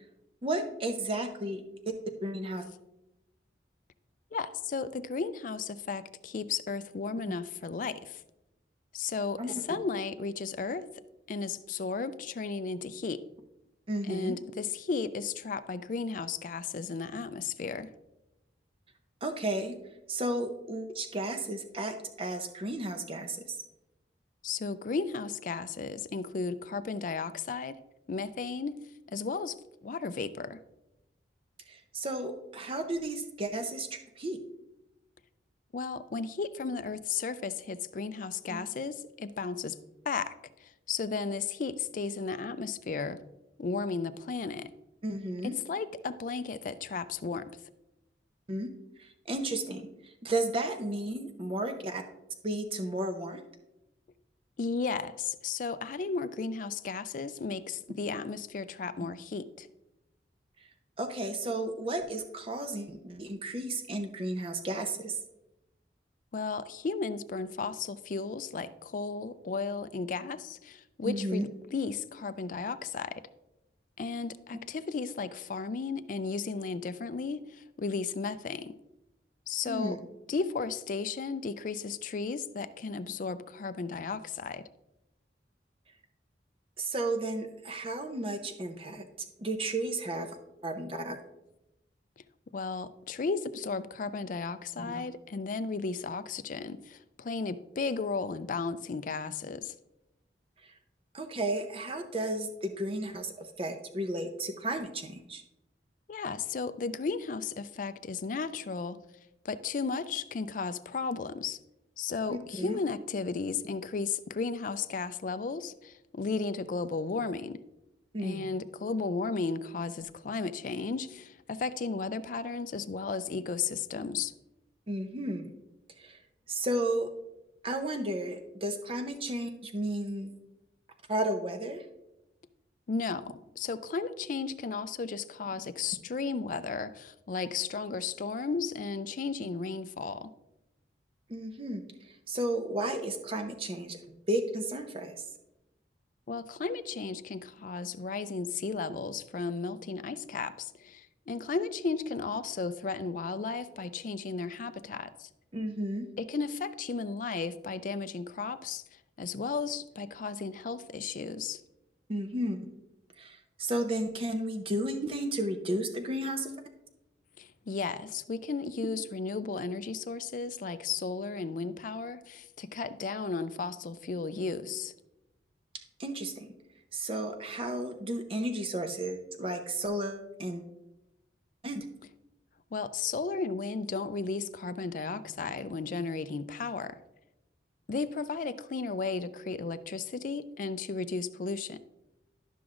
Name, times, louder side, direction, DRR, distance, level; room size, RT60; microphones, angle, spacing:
voice 1, 0.4-1.6 2.2-2.6 9.4-9.5 13.9-14.4 19.2-19.8 20.1-23.6 31.7-34.4 38.5-38.7 45.0-45.5 48.5-48.7 49.0-52.0 52.4-53.4 61.0-65.2 71.0-71.4 79.7-80.0 86.8-89.0 89.4-90.3 90.6-91.2 94.8-95.0 100.6-100.7 101.1-105.4 112.3-112.8 118.1-118.5 124.9-125.5 126.0-126.2 126.5-127.1 127.6-130.3 131.1-131.8 141.3-144.0 144.3-145.1 155.5-156.1 162.1-162.7 163.2-166.5 176.0-176.5 176.9-180.7 181.6-181.9, right 1 dB, 30° right, 6 dB, 0.6 m, -33 dB
voice 2, 4.3-8.2 8.9-10.9 11.3-13.2 14.1-17.9 24.4-27.8 28.1-28.8 29.1-29.6 29.8-30.6 35.7-39.8 40.1-43.2 43.6-44.7 45.4-47.6 54.6-59.7 66.3-73.2 74.0-78.8 79.5-80.0 80.3-84.6 92.5-99.7 106.1-109.0 109.4-111.6 112.0-117.6 118.2-124.3 132.9-140.3 146.3-155.3 156.2-161.6 167.4-174.9 182.7-187.0 187.9-191.8, left 4 dB, 45° left, 13 dB, 0.4 m, -34 dB
12.0 x 5.9 x 2.5 m, 0.92 s
head